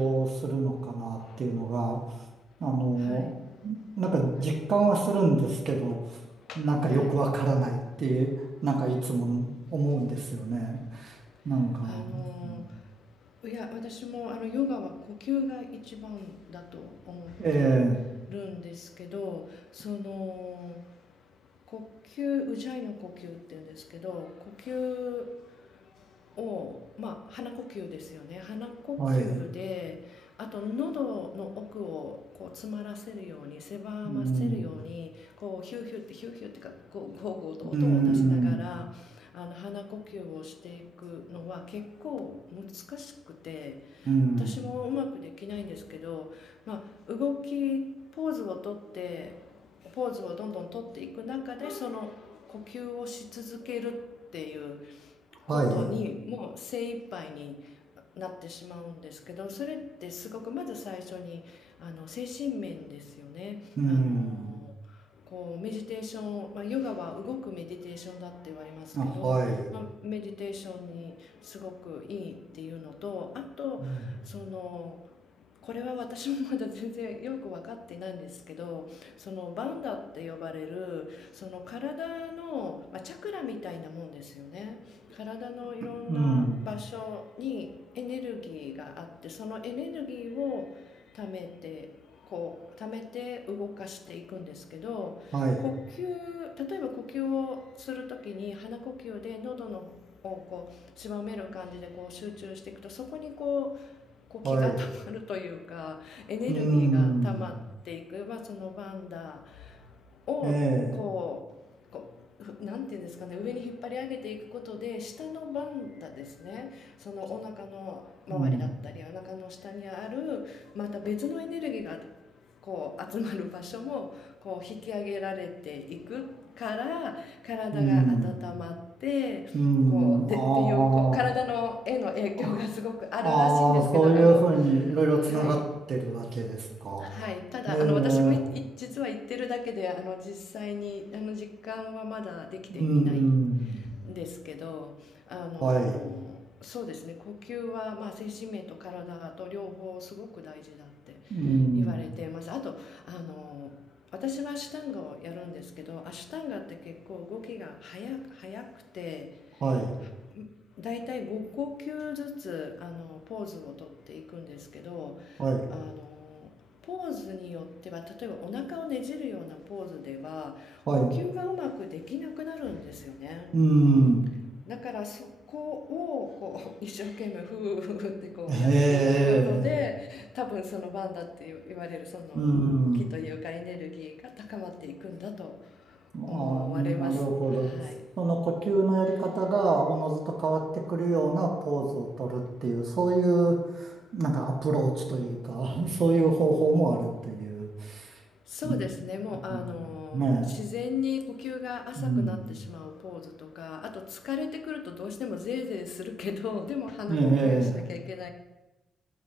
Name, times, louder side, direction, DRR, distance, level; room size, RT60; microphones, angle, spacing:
voice 1, 0.0-2.1 2.6-3.3 3.6-6.2 6.6-8.3 8.6-11.2 11.4-12.7 17.4-18.0 29.0-29.4 34.0-34.7 37.7-38.6 44.0-44.6 55.5-55.9 63.8-64.7 68.9-69.7 73.8-74.0 86.1-86.6 95.3-95.6 104.4-104.8 106.5-107.5 110.4-111.0 118.3-118.7 127.7-128.4 129.5-131.2 132.4-132.5 133.2-135.6 135.9-137.1 137.7-138.4 142.7-143.8 145.6-146.0 151.3-152.0 159.6-160.0 165.4-165.7 170.9-171.1 173.5-174.2 178.5-179.7 182.3-183.1 186.1-187.7 188.2-198.1 198.6-198.8 199.5-199.8 200.1-200.5 202.0-202.5 207.1-207.9, right 3 dB, 60° right, 0 dB, 0.7 m, -25 dB
voice 2, 11.9-12.6 13.4-15.7 15.9-17.3 17.6-17.7 18.3-18.7 19.0-19.4 19.8-20.8 21.7-21.8 22.2-23.7 24.0-24.3 24.7-25.3 26.4-29.9 30.4-35.1 35.4-38.9 39.3-42.7 42.9-43.0 43.5-43.7 44.4-45.1 45.4-46.3 46.7-46.8 47.1-47.8 48.2-49.3 50.0-52.1 52.5-53.9 54.3-54.8 55.5-57.6 58.2-58.9 59.3-61.4 61.8-63.6 63.9-64.2 65.3-68.8 69.1-69.4 69.7-71.1 71.6-73.8 74.3-74.9 75.7-77.6 77.9-78.3 78.6-78.8 79.3-81.0 81.4-84.8 85.2-87.7 88.0-90.6 91.2-91.9 92.3-92.5 92.8-95.1 95.6-97.6 97.9-99.9 100.2-100.7 101.0-102.5 102.8-103.7 104.4-106.0 106.3-107.5 107.9-109.4 110.3-110.6 111.0-111.4 111.9-112.0 112.6-116.7 117.1-118.0 118.3-120.4 120.8-122.0 122.7-124.1 124.4-126.3 126.6-127.2 127.5-128.7 129.0-129.4 129.9-134.4 135.3-135.7 137.1-143.4 144.1-144.9 145.3-146.3 146.7-150.5 151.8-152.7 153.1-153.7 154.2-158.2 158.4-158.7 159.0-159.3 160.4-160.5 160.8-163.7 164.1-164.6 164.8-165.1 165.7-166.0 166.9-170.5 171.0-173.5 174.7-175.2 175.5-182.5 183.0-184.1 184.5-185.5 186.3-187.2 187.7-187.9 198.6-200.2 200.6-202.4 202.7-203.2 203.6-208.3, left 6 dB, 80° left, 8 dB, 0.5 m, -36 dB
5.6 x 3.1 x 5.3 m, 1.1 s
cardioid pair, 110°, 0 cm